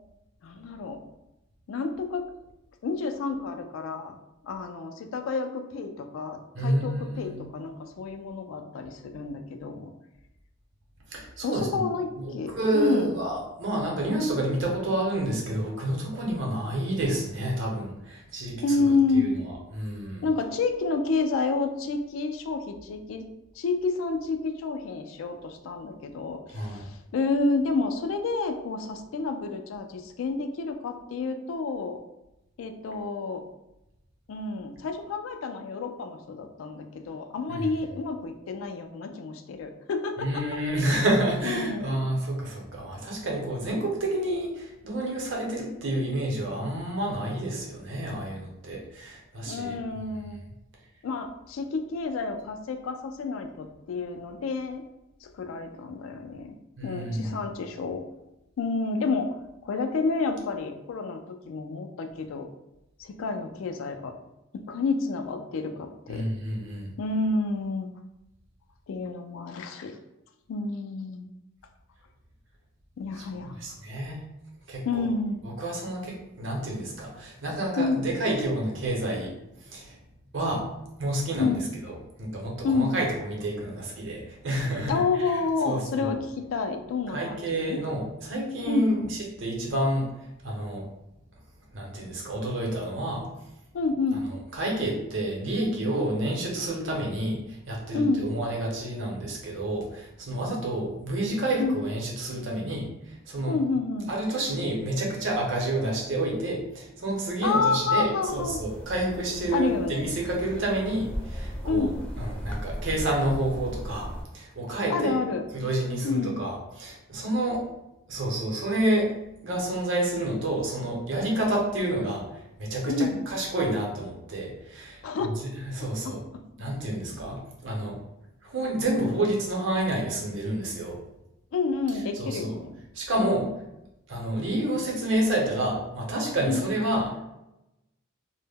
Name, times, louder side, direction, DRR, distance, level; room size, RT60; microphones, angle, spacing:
voice 1, 0.4-1.0 1.7-2.2 2.8-4.2 4.4-9.9 11.4-13.2 18.6-19.3 20.2-23.2 23.6-32.0 32.6-33.4 34.3-40.9 41.4-42.0 49.5-50.4 51.0-54.8 55.2-58.0 58.6-59.4 59.6-62.5 63.0-64.1 64.7-66.2 67.0-67.9 68.9-70.0 70.5-71.3 73.0-73.6 74.9-75.4 77.8-78.1 81.4-81.7 82.6-83.0 84.9-87.8 88.7-89.2 93.7-94.2 97.9-98.3 101.6-101.8 103.5-104.1 107.4-108.6 109.5-110.1 111.6-112.0 114.9-115.5 116.0-116.4 122.9-123.3 125.0-125.3 131.5-132.7 133.2-133.4 136.5-136.7, left 4 dB, 80° left, 6 dB, 0.3 m, -29 dB
voice 2, 6.5-7.4 11.1-11.8 12.2-18.8 19.1-20.2 26.5-26.9 37.5-37.6 40.2-49.8 56.8-57.4 66.1-66.9 73.2-74.2 74.7-75.0 75.4-79.3 79.6-80.0 80.3-80.7 81.0-85.3 85.6-86.1 87.1-90.1 90.4-90.9 91.7-93.2 94.5-103.5 104.1-111.9 112.2-114.1 114.3-115.1 115.5-117.6 118.1-119.1 119.4-126.2 126.6-128.0 128.4-131.0 132.1-132.5 132.9-133.4 134.1-137.2, right 1 dB, 70° right, -2 dB, 0.7 m, -29 dB
sound 1, 108.2-114.2, equal, 5° left, 0.4 m, -37 dB
2.1 x 2.1 x 3.4 m, 0.90 s
head